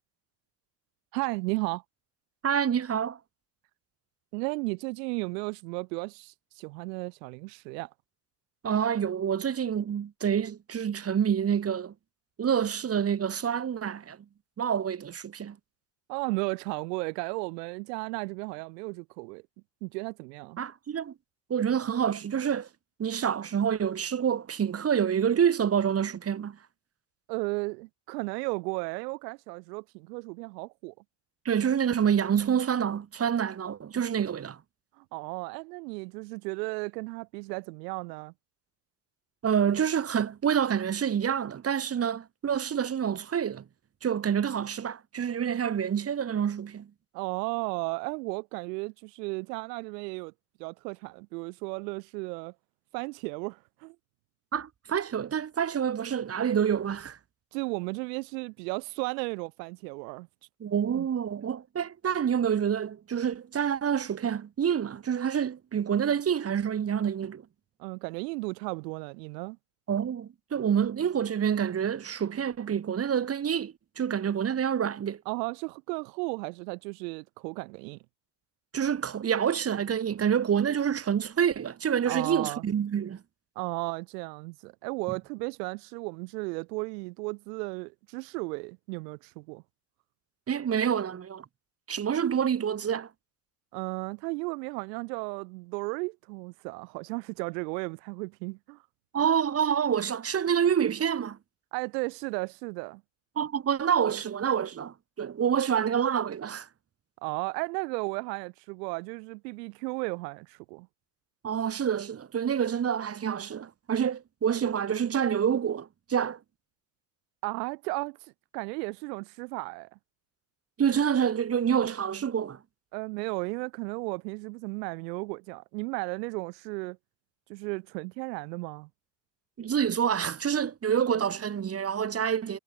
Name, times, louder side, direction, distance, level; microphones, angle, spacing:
voice 1, 1.1-1.8 4.3-7.9 16.1-19.4 19.8-20.6 27.3-30.9 35.0-38.3 47.1-50.3 50.6-52.5 52.9-53.9 57.5-60.3 60.9-61.1 67.8-69.6 75.2-78.0 82.0-82.6 83.5-89.6 93.7-98.8 101.7-103.0 107.2-110.9 117.4-119.9 122.9-127.0 127.5-128.9, right 28 dB, 85° right, 1.4 m, -34 dB
voice 2, 2.4-3.2 8.6-11.9 12.4-14.2 14.6-15.6 20.6-21.1 21.5-22.7 23.0-26.6 31.5-34.6 39.4-43.6 44.0-46.9 54.5-57.2 60.6-67.4 69.9-75.2 78.7-83.2 90.5-91.5 91.9-93.1 99.1-101.4 103.4-106.7 111.4-116.4 120.8-122.6 129.6-132.6, right 8 dB, 30° right, 1.9 m, -27 dB
supercardioid pair, 115°, 48 cm